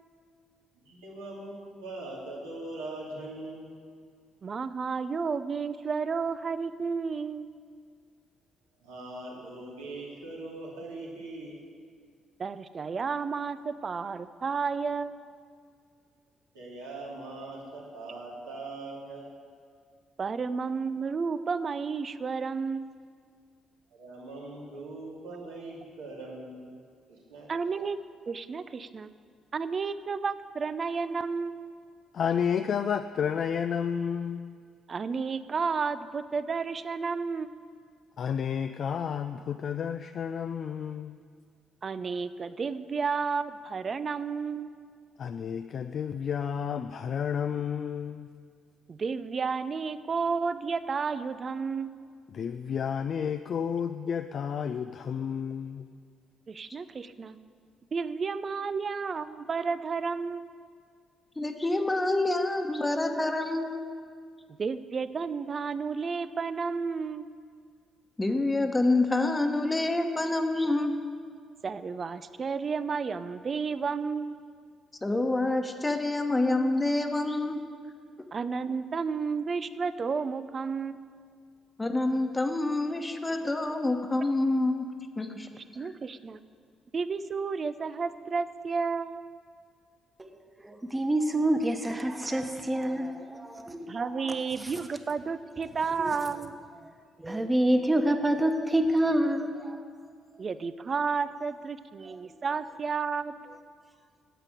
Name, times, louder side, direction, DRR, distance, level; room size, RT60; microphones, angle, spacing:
voice 1, 0.8-3.7 8.8-11.6 16.5-19.3 23.9-26.8 27.1-27.5, right 2 dB, 80° right, -5 dB, 2.6 m, -41 dB
voice 2, 4.4-7.5 12.4-15.3 20.2-22.9 27.5-28.0 28.3-29.1 29.5-31.8 34.9-37.7 41.8-44.7 48.9-52.1 56.5-57.4 57.9-60.5 63.9-64.0 64.6-67.3 71.6-74.5 78.3-81.3 85.5-86.4 86.9-89.3 93.9-96.6 100.4-103.3, right 5 dB, 45° right, 14 dB, 0.6 m, -32 dB
voice 3, 32.1-34.6 38.2-41.2 45.2-48.3 52.3-56.0, left 7 dB, 55° left, 9 dB, 0.4 m, -31 dB
voice 4, 61.4-63.8 68.2-70.9 75.0-77.6 81.8-84.8 85.2-85.5, left 2 dB, 20° left, 5 dB, 1.2 m, -27 dB
voice 5, 90.6-93.9 96.0-96.1 97.2-99.8, right 1 dB, 15° right, 5 dB, 1.3 m, -27 dB
9.1 x 8.2 x 9.0 m, 2.1 s
hypercardioid pair, 50°, 0 cm